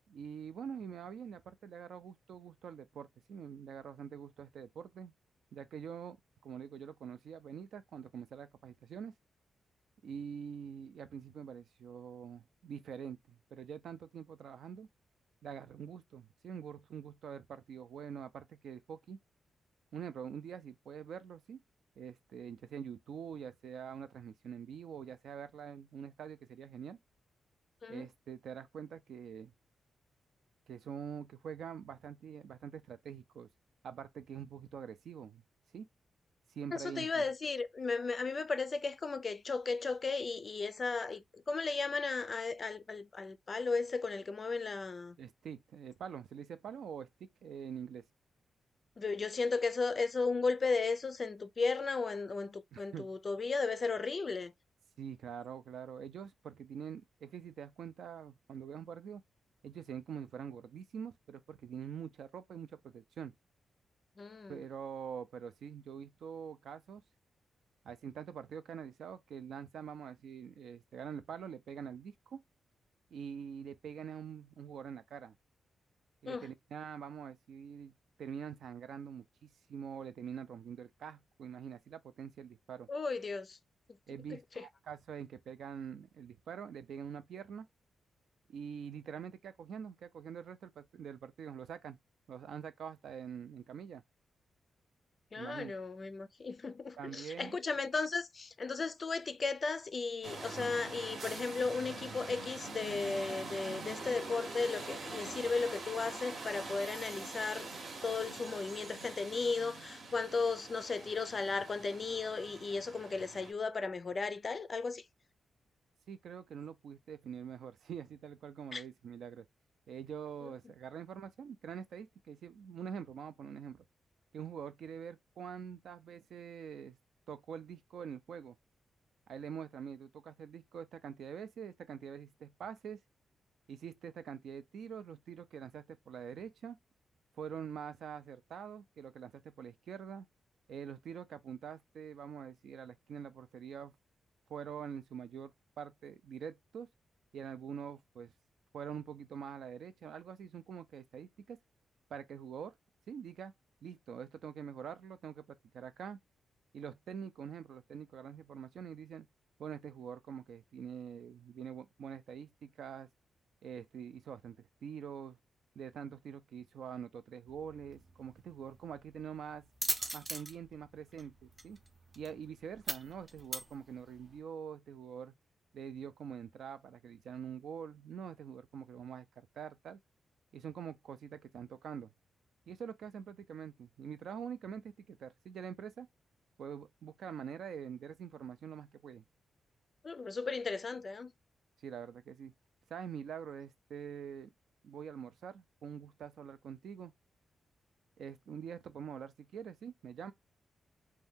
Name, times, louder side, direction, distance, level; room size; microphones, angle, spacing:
voice 1, 0.1-5.1 5.5-6.2 6.4-9.1 10.0-14.9 15.4-19.2 19.9-21.6 22.0-27.0 27.9-29.5 30.7-33.5 33.8-35.4 35.7-35.9 36.5-37.2 45.2-48.0 52.7-53.1 55.0-59.2 59.6-63.3 64.5-67.0 67.8-72.4 73.1-75.4 76.2-77.9 78.2-82.9 84.1-87.7 88.5-92.0 92.3-94.0 95.4-95.7 97.0-97.6 116.1-119.5 119.9-123.8 124.3-127.0 127.3-128.6 129.3-133.0 133.7-136.8 137.4-140.3 140.7-143.9 144.5-146.9 147.3-148.3 148.7-151.6 152.1-152.7 153.1-153.5 153.8-156.2 156.7-159.3 159.6-163.1 163.6-165.4 165.8-169.7 170.1-171.8 172.2-175.3 175.7-180.0 180.5-182.1 182.7-186.1 186.6-189.2 191.8-192.5 192.9-194.5 194.8-197.1 198.2-200.3, right 8 dB, 80° right, 0.4 m, -45 dB
voice 2, 36.7-45.2 49.0-54.5 64.2-64.6 76.3-76.5 82.9-83.6 84.3-84.6 95.3-107.7 108.0-115.1 118.7-118.8 120.4-120.5 190.0-191.3, left 4 dB, 35° left, 0.3 m, -35 dB
rainy city traffic, 100.2-113.5, right 3 dB, 55° right, 0.8 m, -45 dB
sound 1, 167.5-174.4, right 2 dB, 20° right, 0.5 m, -42 dB
2.7 x 2.2 x 3.4 m
wide cardioid pair, 130°, 0 cm